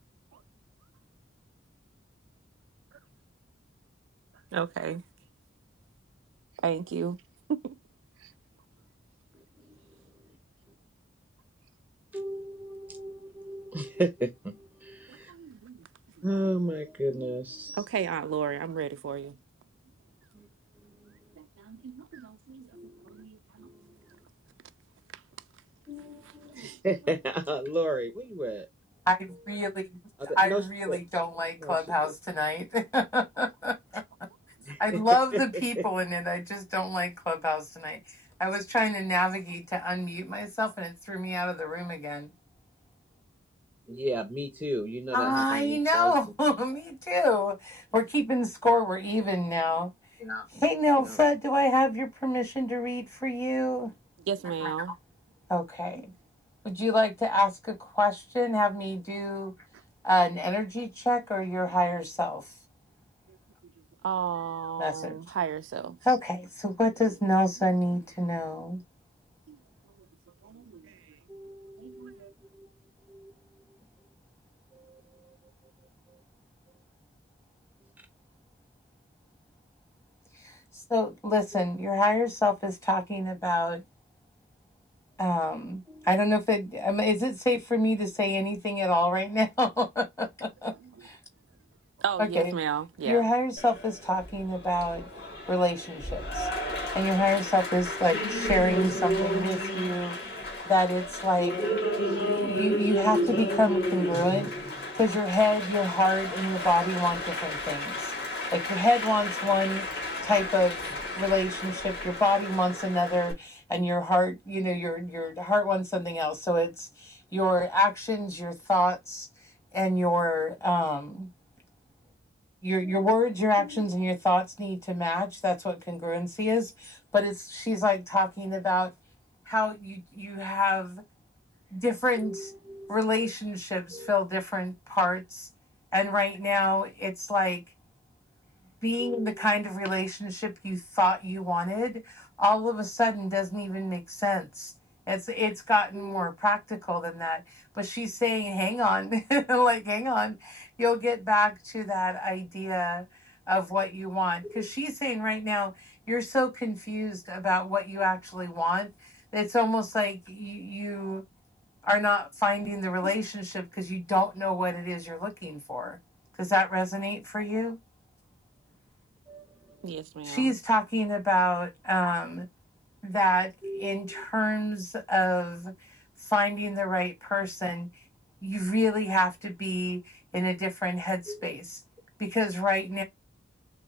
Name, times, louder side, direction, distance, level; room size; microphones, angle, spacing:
voice 1, 4.5-5.0 6.6-7.2 7.5-7.8 15.1-15.9 17.8-19.3 21.4-22.8 23.0-23.7 26.5-26.8 54.3-55.0 63.3-63.4 64.0-66.0 69.5-69.6 70.4-71.2 71.8-72.3 90.8-90.9 92.0-93.2 169.8-170.6, right 8 dB, 85° right, 0.3 m, -33 dB
voice 2, 9.3-10.0 12.1-15.3 16.2-17.8 20.3-20.5 20.8-21.2 22.7-23.3 23.6-24.0 25.9-28.7 30.3-31.0 31.6-32.1 34.7-35.0 35.3-35.8 43.9-46.1 51.0-51.2 71.3-72.7 73.1-73.6 74.7-75.4 81.5-81.6 85.9-86.1 97.9-98.2 122.8-123.0 123.6-123.9 132.2-133.0 133.9-134.1 139.0-139.5 139.8-140.0 145.9-146.3 154.4-154.7 169.3-169.9 173.6-174.3 181.3-181.5, right 1 dB, 10° right, 0.6 m, -35 dB
voice 3, 29.1-29.7 30.4-33.8 34.8-38.0 38.4-42.3 45.1-49.9 50.2-53.9 54.6-54.7 55.5-56.1 56.6-59.5 60.0-62.4 64.8-65.1 66.1-68.8 80.9-83.8 85.2-90.7 91.0-91.2 92.2-92.5 93.1-95.1 95.5-96.5 96.9-100.2 100.7-101.5 102.2-104.5 104.9-108.1 108.5-109.9 110.2-119.3 119.7-121.3 122.6-128.9 129.5-131.0 131.7-132.5 132.9-135.5 135.9-137.6 138.8-144.7 145.1-147.4 147.7-153.0 153.5-155.7 156.1-158.9 159.3-161.2 161.8-166.0 166.4-167.8 170.2-172.5 173.0-173.5 173.8-175.7 176.3-177.9 178.4-180.0 180.3-181.6 182.2-183.0, left 1 dB, 15° left, 1.2 m, -27 dB
Applause, 93.6-113.3, left 1 dB, 55° left, 1.9 m, -32 dB
3.7 x 3.4 x 3.0 m
head